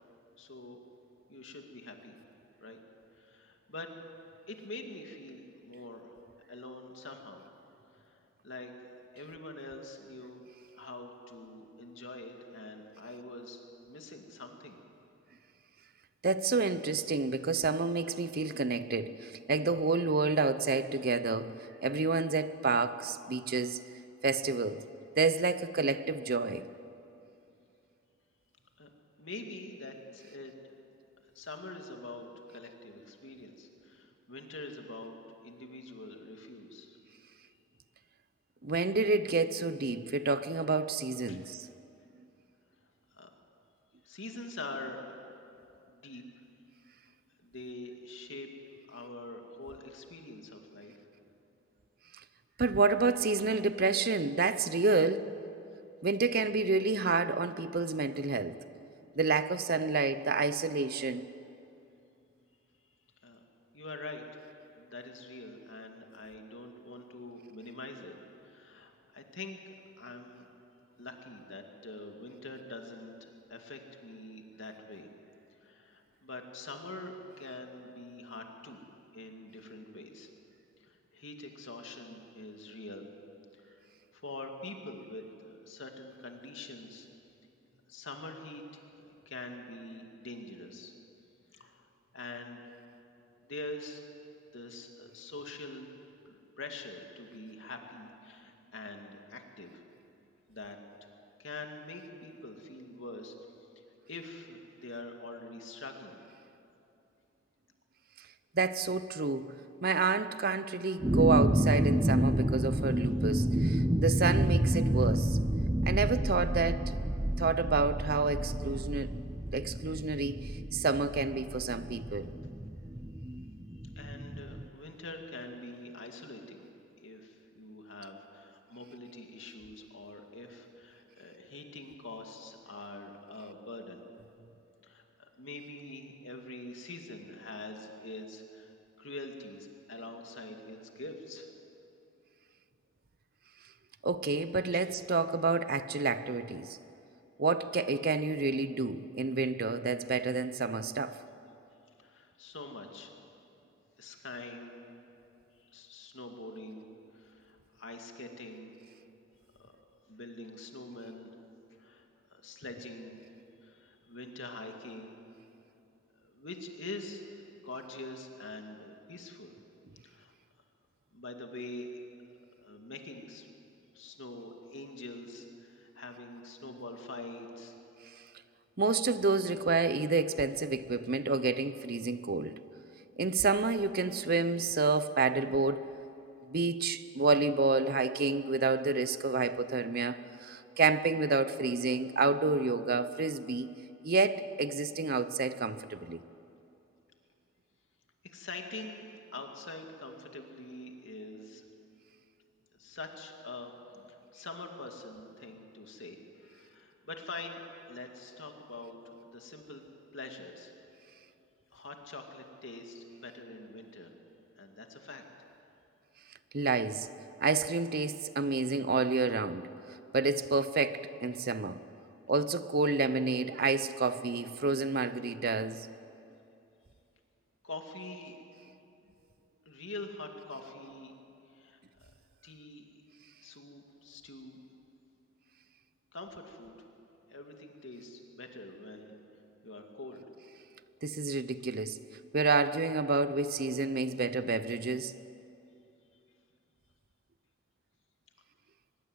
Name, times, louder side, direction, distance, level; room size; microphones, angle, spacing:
voice 1, 0.4-0.8 1.3-2.2 2.6-2.8 3.2-3.9 4.5-6.2 6.5-7.4 7.9-8.2 8.4-10.4 10.7-14.8 28.8-28.9 29.2-30.5 31.3-35.2 35.4-37.6 41.3-41.4 43.1-43.3 44.0-45.2 45.9-46.2 47.4-48.5 48.9-51.0 63.2-63.4 63.7-64.2 64.7-68.1 68.4-70.5 71.0-75.1 75.6-78.8 79.1-80.3 80.8-83.1 83.5-83.8 84.1-87.1 87.9-88.6 89.0-90.9 91.5-92.6 93.4-94.0 94.5-95.9 96.3-99.8 100.5-100.8 101.4-103.3 104.1-106.2 123.2-123.3 124.0-126.7 127.0-134.1 134.8-141.5 144.7-144.9 152.0-153.1 154.0-154.7 155.6-156.8 157.1-158.7 159.6-159.7 160.1-161.4 161.8-162.1 162.3-163.2 163.6-165.1 166.2-169.5 170.0-170.3 171.1-171.9 172.6-173.5 173.9-177.8 198.2-201.6 202.7-203.7 204.3-207.6 207.9-209.0 209.3-209.8 210.1-210.7 211.7-214.1 214.6-215.2 227.6-228.4 229.7-231.1 231.5-232.1 232.4-232.9 233.4-234.6 236.1-236.8 237.3-239.1 239.6-240.2, left 2 dB, 85° left, 2.4 m, -45 dB
voice 2, 16.2-21.5 21.8-23.8 24.2-24.8 25.2-26.7 38.6-41.7 52.6-55.3 56.0-58.6 59.2-61.3 108.5-109.5 109.8-115.4 115.8-116.9 117.4-119.1 119.5-122.3 144.0-146.8 147.4-151.2 178.8-182.6 183.2-185.9 186.4-193.7 194.0-196.2 216.5-217.1 217.4-219.7 220.1-221.8 222.3-225.9 241.0-242.0 242.3-245.1, right 4 dB, 55° right, 0.8 m, -29 dB
sound 1, 111.0-124.7, right 1 dB, 15° right, 0.7 m, -30 dB
24.5 x 21.0 x 8.1 m
head